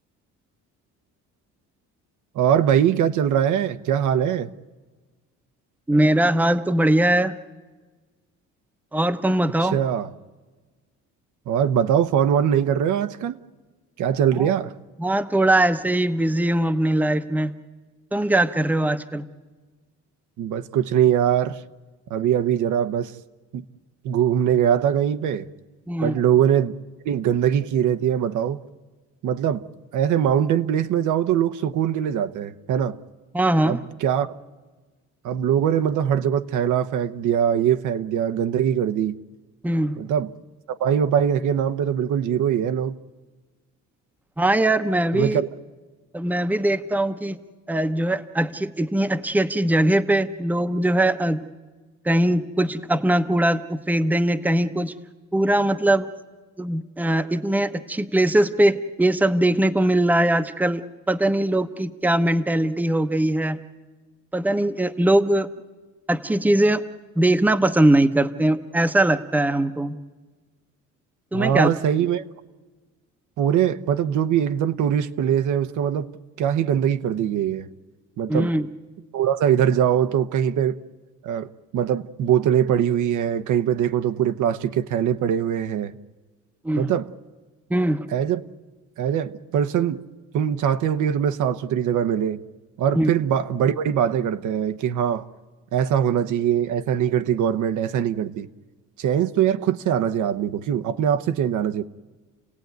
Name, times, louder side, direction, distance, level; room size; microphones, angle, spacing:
voice 1, 2.3-4.5 9.6-10.1 11.5-13.4 14.0-14.7 20.4-21.6 22.1-23.1 23.5-23.6 24.0-25.5 26.0-26.7 27.0-28.6 29.2-29.6 29.9-33.0 33.6-34.3 35.2-39.2 40.0-40.3 40.7-43.0 45.1-45.5 71.3-72.2 73.4-76.1 76.4-77.7 78.2-78.5 79.1-80.8 81.2-85.9 86.8-87.1 88.1-88.4 89.0-90.0 90.3-92.4 92.8-95.3 95.7-98.5 99.0-101.8, right 9 dB, 70° right, 1.0 m, -22 dB
voice 2, 5.9-7.3 8.9-9.8 14.4-14.5 15.0-17.5 18.1-19.3 25.9-26.2 33.3-33.8 39.6-39.9 44.4-45.4 46.1-47.4 47.7-51.4 52.0-55.0 55.3-56.1 56.6-63.6 64.3-65.5 66.1-66.8 67.2-70.0 71.3-71.7 78.3-78.7 86.6-86.9 87.7-88.1 92.9-93.1, right 1 dB, 5° right, 0.9 m, -21 dB
29.5 x 17.0 x 9.3 m
cardioid pair, 125°, 31 cm